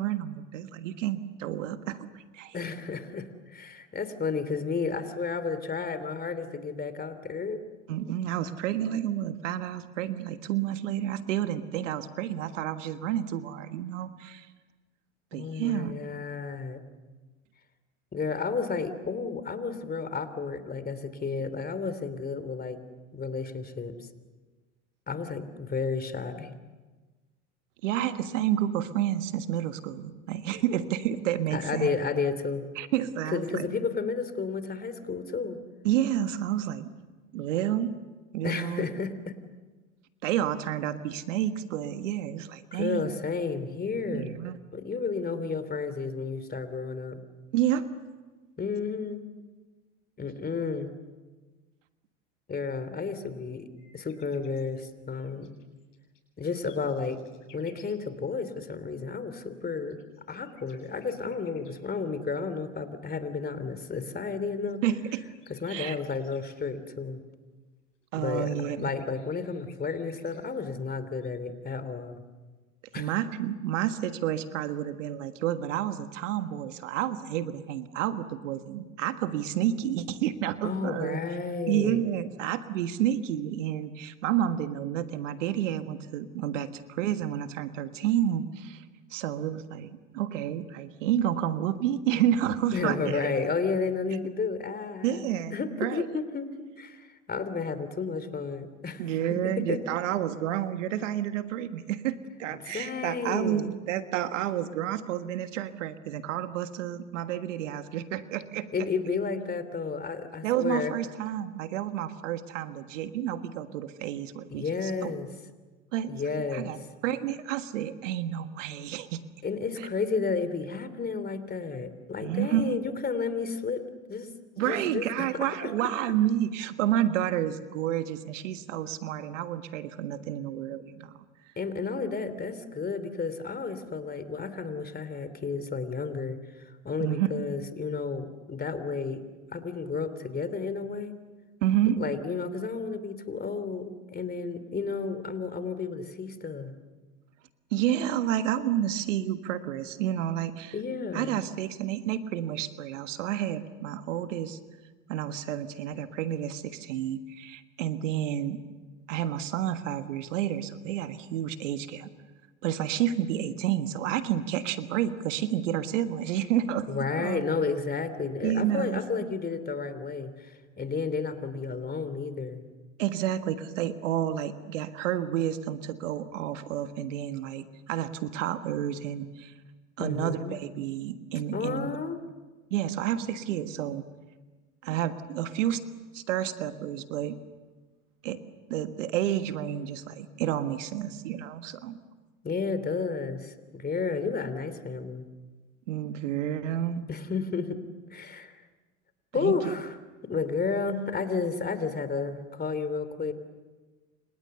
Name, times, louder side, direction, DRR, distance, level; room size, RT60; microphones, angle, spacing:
voice 1, 0.0-2.0 2.3-2.6 7.9-14.5 15.3-16.2 27.8-31.9 32.7-33.7 35.8-36.9 37.3-37.9 38.3-38.8 40.2-43.2 44.1-44.6 47.5-47.9 64.8-65.2 65.7-66.0 68.1-68.9 73.0-81.2 81.7-88.8 89.1-93.3 95.0-96.1 99.0-108.7 110.4-115.1 115.9-116.1 116.5-119.2 119.8-119.9 122.2-122.8 124.6-131.2 137.0-137.4 141.6-142.0 147.7-150.7 151.1-154.6 155.1-158.6 159.1-162.1 162.6-166.9 167.1-167.4 168.4-169.3 173.0-179.5 180.0-181.9 182.7-184.0 184.8-185.8 186.1-187.4 188.2-188.4 188.7-192.0 195.9-197.1 199.3-199.6, right 11 dB, 80° right, 10 dB, 1.6 m, -30 dB
voice 2, 2.5-7.6 15.3-16.8 18.1-22.8 23.1-23.9 25.1-26.5 31.5-32.6 33.3-35.6 38.4-39.3 42.7-44.4 44.7-47.2 48.6-49.2 50.2-50.9 52.5-53.7 53.9-55.5 56.4-57.2 57.5-60.0 60.3-64.8 65.5-67.2 68.2-72.2 72.9-73.1 80.6-82.0 92.7-95.2 95.5-96.5 96.8-99.0 99.3-99.8 102.5-103.7 108.7-110.9 114.5-115.3 116.0-116.7 119.4-124.3 124.5-125.7 131.6-139.2 139.5-141.1 142.0-146.7 150.7-151.4 166.9-172.6 180.0-180.6 181.5-182.2 192.4-195.3 197.1-197.8 198.1-198.6 199.3-199.9 200.2-203.3, left 5 dB, 25° left, 12 dB, 3.1 m, -32 dB
sound 1, 53.8-58.0 59.6-61.7 64.8-64.9 65.1-66.6 68.0-70.7 71.2-71.8, left 8 dB, 85° left, 7.7 m, -60 dB
29.5 x 27.0 x 6.8 m, 1.3 s
hypercardioid pair, 80°, 37 cm